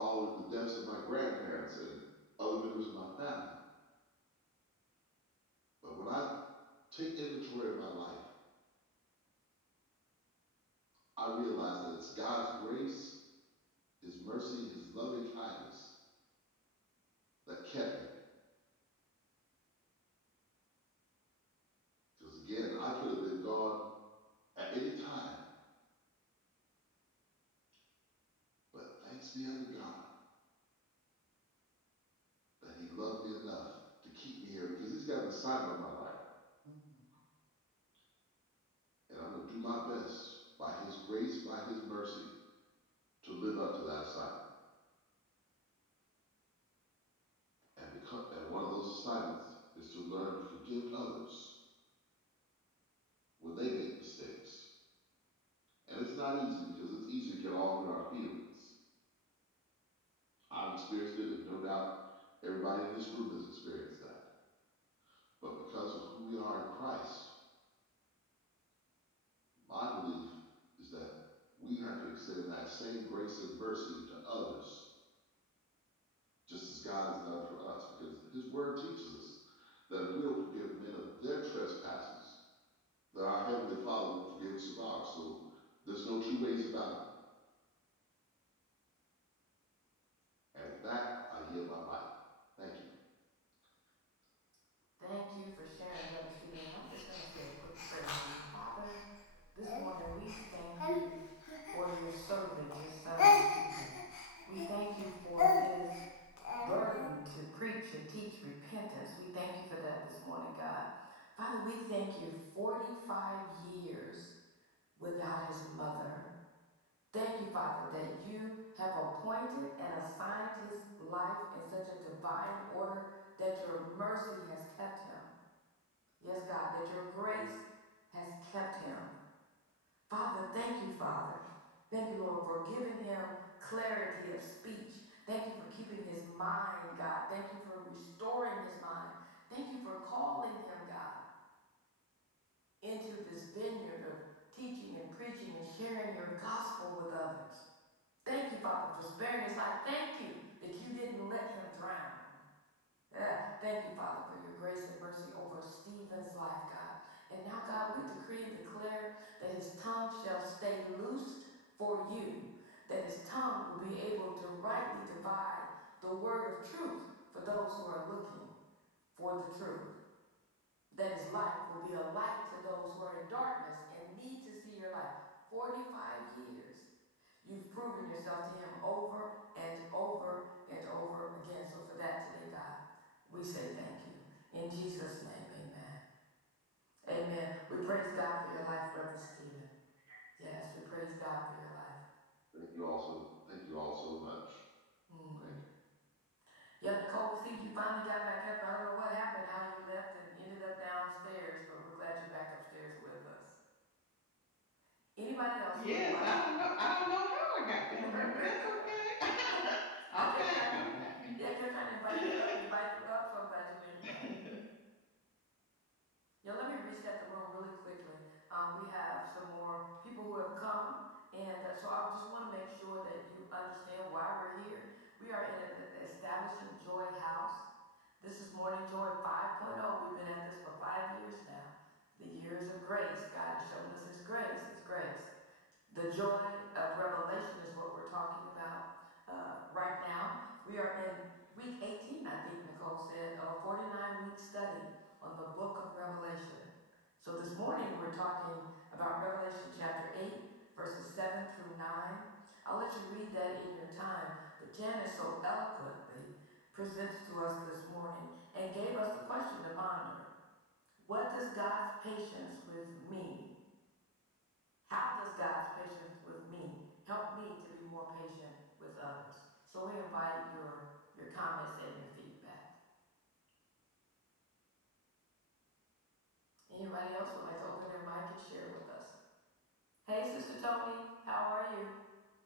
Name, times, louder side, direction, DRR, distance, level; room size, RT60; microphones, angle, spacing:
voice 1, 0.0-2.0 2.4-3.5 5.8-6.3 6.9-8.2 11.2-13.1 14.0-15.9 17.5-18.1 22.2-23.8 24.5-25.4 28.7-30.0 32.6-36.1 39.1-42.3 43.2-44.4 47.8-51.5 53.4-54.6 55.9-58.7 60.5-61.9 62.4-64.2 65.4-67.3 69.6-70.4 70.8-71.1 71.6-74.8 76.5-82.3 83.1-85.4 85.8-87.0 90.5-92.0 92.6-92.9 192.5-194.6 195.4-195.5, equal, 25° right, -10 dB, 1.2 m, -42 dB
voice 2, 36.6-37.0 95.0-99.0 99.5-101.2 101.7-104.0 104.5-106.0 106.6-114.3 115.0-116.3 117.1-125.3 126.2-127.6 128.1-129.1 130.1-131.4 131.9-133.3 133.6-141.2 142.8-144.2 144.5-147.6 148.3-152.4 153.1-167.0 167.3-168.5 169.2-169.8 170.9-175.1 175.5-176.8 177.4-179.3 179.5-182.8 183.3-186.0 187.1-189.7 190.1-191.9 195.1-195.6 196.5-203.4 205.2-206.3 208.1-208.9 209.6-209.7 210.2-210.8 211.2-214.2 216.4-221.0 221.3-227.6 228.2-231.7 232.1-235.6 235.9-241.2 241.5-244.9 245.2-246.7 247.2-250.4 250.8-252.3 252.5-260.3 261.0-263.5 264.9-266.7 267.0-268.5 268.8-269.3 269.7-270.8 271.1-272.6 276.7-279.1 280.1-281.9, equal, 80° right, -7 dB, 1.1 m, -42 dB
Speech, 95.9-99.0 99.6-102.4 102.7-107.1, left 4 dB, 75° left, 0.5 m, -35 dB
voice 3, 205.8-209.8 210.1-211.3 212.1-212.5 214.0-214.6, left 1 dB, 20° left, -6 dB, 0.5 m, -37 dB
3.2 x 2.5 x 2.6 m, 1.2 s
head